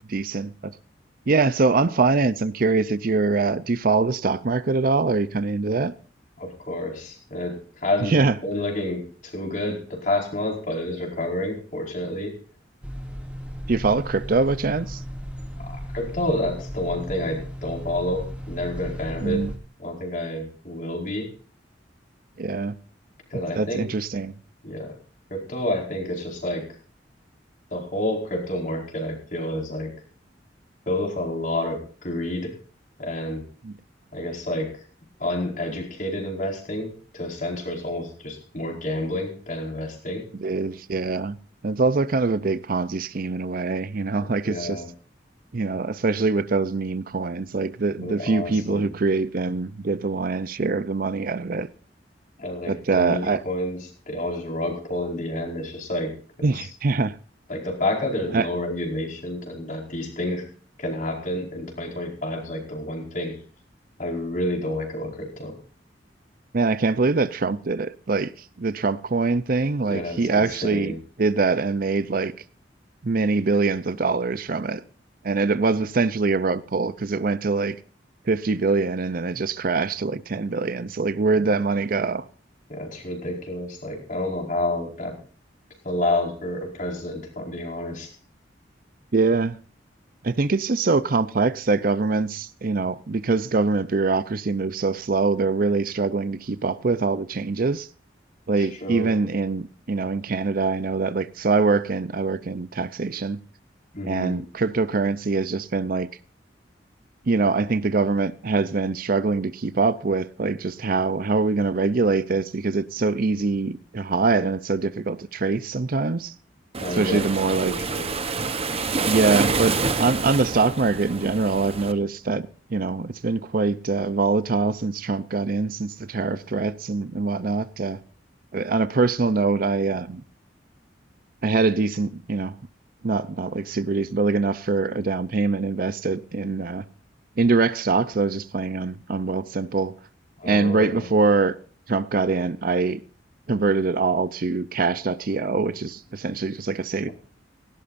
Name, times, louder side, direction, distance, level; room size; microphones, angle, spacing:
voice 1, 0.1-0.7 1.3-5.9 8.0-8.3 13.7-15.0 19.2-19.5 22.4-22.7 23.5-24.3 33.6-33.7 40.4-41.4 41.6-44.8 45.5-51.7 52.7-53.4 56.4-57.1 58.3-58.5 66.5-68.3 68.6-72.3 73.0-74.8 75.2-77.7 78.3-82.2 89.1-89.6 90.2-97.9 98.5-103.4 104.0-106.1 107.3-116.3 116.9-117.7 119.1-128.0 128.5-130.2 131.4-132.5 133.0-136.8 137.4-139.9 140.4-141.5 141.9-143.0 143.5-147.1, right 3 dB, 50° right, 0.6 m, -23 dB
voice 2, 6.4-8.2 8.4-12.3 15.6-19.5 19.8-21.3 23.3-23.8 24.6-24.9 25.3-26.7 27.7-29.9 30.9-32.5 33.0-33.5 34.1-34.7 35.2-40.3 44.2-44.9 48.0-48.9 52.4-53.8 54.1-56.7 57.5-60.5 60.8-63.4 64.0-65.5 69.9-71.0 82.7-85.2 85.8-88.1 98.6-99.1 103.9-104.4 116.8-117.3 117.7-118.1 140.4-141.1, left 1 dB, 45° left, 4.8 m, -29 dB
sound 1, 12.8-19.6, equal, 10° right, 4.3 m, -35 dB
Waves surf, 116.7-121.9, right 4 dB, 35° right, 1.0 m, -27 dB
18.0 x 17.0 x 2.6 m
head